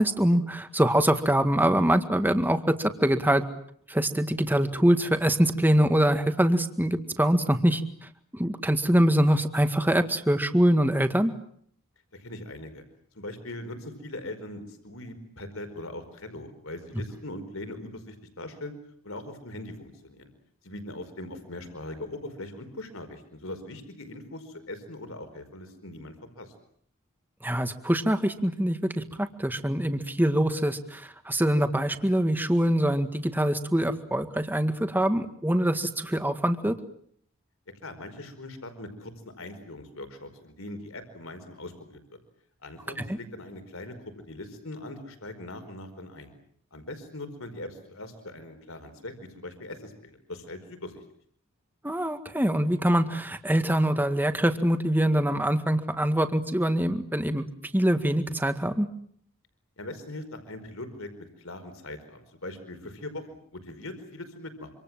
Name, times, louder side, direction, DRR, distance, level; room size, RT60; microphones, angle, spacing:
voice 1, 0.0-3.4 3.9-7.8 8.3-11.3 27.4-36.7 43.1-43.2 51.8-57.4 57.7-58.9, right 1 dB, 10° right, 8 dB, 1.9 m, -24 dB
voice 2, 12.1-12.8 13.1-18.7 19.0-20.3 20.6-26.5 37.8-42.2 42.6-43.9 44.3-46.3 46.7-51.0 59.8-61.1 61.4-64.7, left 1 dB, 70° left, 9 dB, 4.9 m, -41 dB
26.5 x 26.5 x 7.6 m, 0.66 s
head